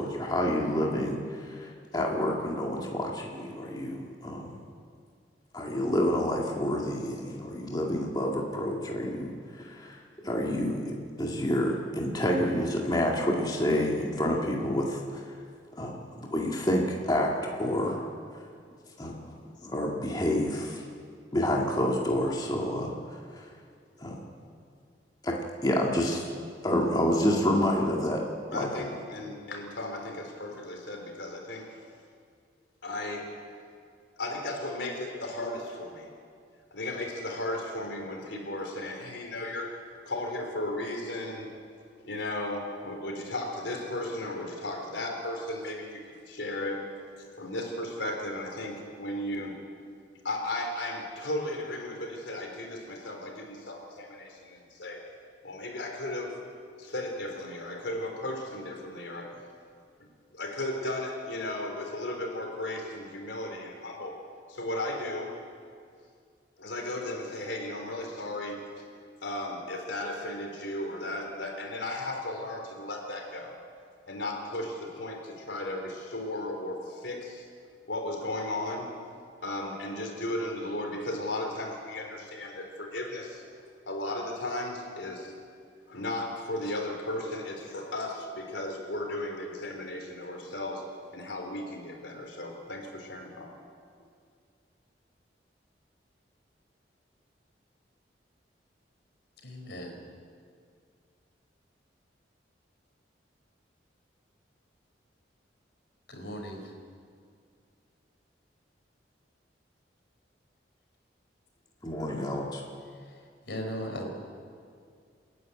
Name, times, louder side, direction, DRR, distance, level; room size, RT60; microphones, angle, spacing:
voice 1, 0.0-4.6 5.5-10.0 10.2-15.3 15.7-18.0 19.0-19.3 19.6-20.8 21.3-22.9 23.3-23.5 24.0-24.2 25.2-25.4 25.6-26.3 26.6-28.2 28.5-28.8 111.8-112.5, left 1 dB, 25° left, -1 dB, 2.0 m, -28 dB
voice 2, 28.5-31.7 32.8-33.3 34.2-36.1 36.7-39.7 40.1-41.5 42.0-46.9 47.4-49.5 50.2-55.0 55.4-56.4 56.8-59.4 60.3-64.1 64.5-65.4 66.6-68.8 69.2-73.5 74.1-77.5 77.9-78.9 79.4-83.4 83.9-85.3 85.9-90.8 91.1-93.5, left 1 dB, 85° left, 2 dB, 4.0 m, -35 dB
voice 3, 99.4-100.0 106.1-106.7 113.5-114.1, equal, 70° left, 2 dB, 4.2 m, -37 dB
28.0 x 11.0 x 9.5 m, 2.2 s
head